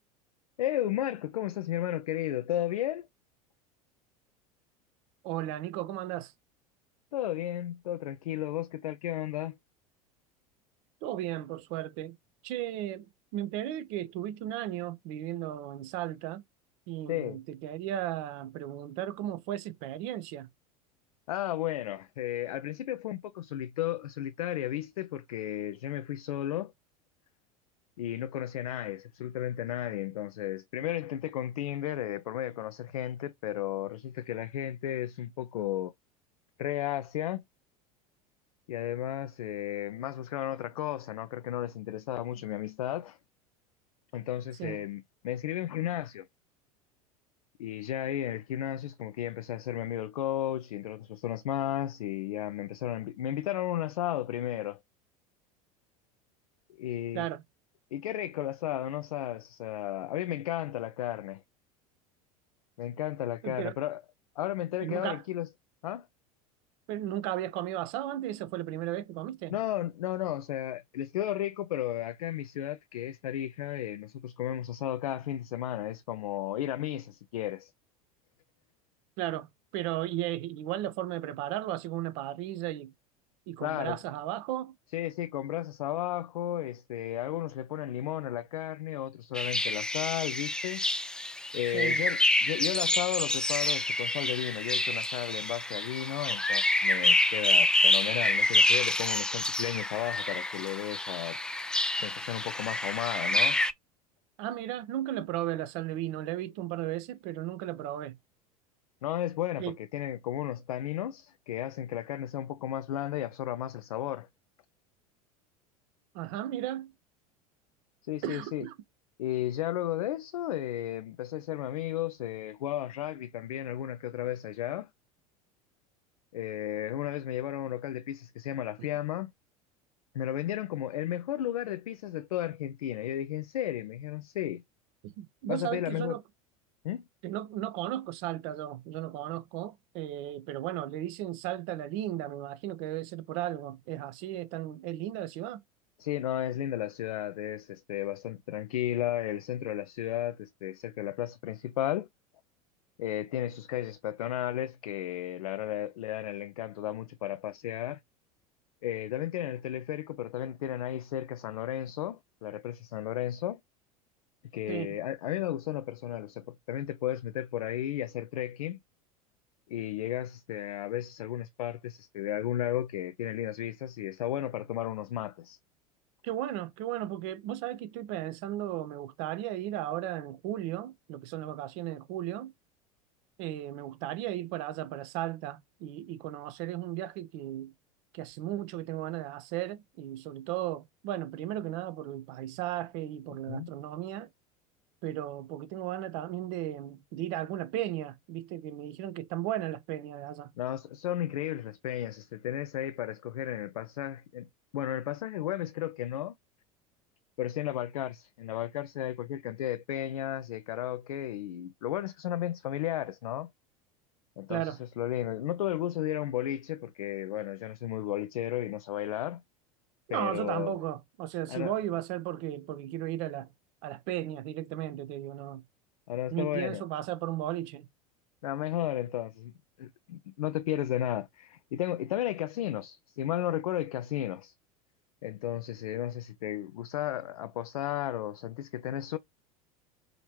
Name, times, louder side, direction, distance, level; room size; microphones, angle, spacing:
voice 1, 0.6-3.1 7.1-9.5 17.1-17.4 21.3-26.7 28.0-35.9 36.6-37.4 38.7-43.2 44.1-46.3 47.6-54.8 56.8-57.3 57.9-61.4 62.8-64.0 64.4-65.5 65.8-66.1 69.5-77.7 83.6-84.0 84.9-90.8 91.5-101.4 101.9-103.6 109.0-114.3 118.1-118.7 119.2-124.9 126.3-129.3 130.1-134.6 135.5-136.2 136.8-137.0 146.0-152.1 153.0-158.0 158.8-163.6 164.5-168.8 169.7-175.6 193.5-193.7 200.6-204.5 204.7-206.3 207.4-213.5 214.4-219.4 220.1-220.7 221.5-221.7 226.1-226.8 228.4-229.5 229.8-234.5 235.2-239.2, left 12 dB, 70° left, 0.4 m, -34 dB
voice 2, 5.2-6.3 11.0-12.1 12.4-16.4 16.9-20.5 44.6-44.8 57.1-57.4 63.4-63.8 64.8-65.2 66.9-69.6 79.2-79.5 79.7-82.9 83.5-84.7 91.7-92.0 104.4-108.2 109.6-109.7 116.1-116.9 118.2-118.7 135.2-136.2 137.2-145.6 164.7-165.0 176.2-182.5 183.4-187.7 188.1-194.3 195.0-200.5 214.5-214.8 220.1-223.5 223.8-225.6 226.3-227.9, right 13 dB, 50° right, 0.7 m, -35 dB
sound 1, 89.3-103.7, left 2 dB, 5° left, 0.4 m, -27 dB
5.0 x 2.9 x 3.0 m
figure-of-eight pair, 80°, 19 cm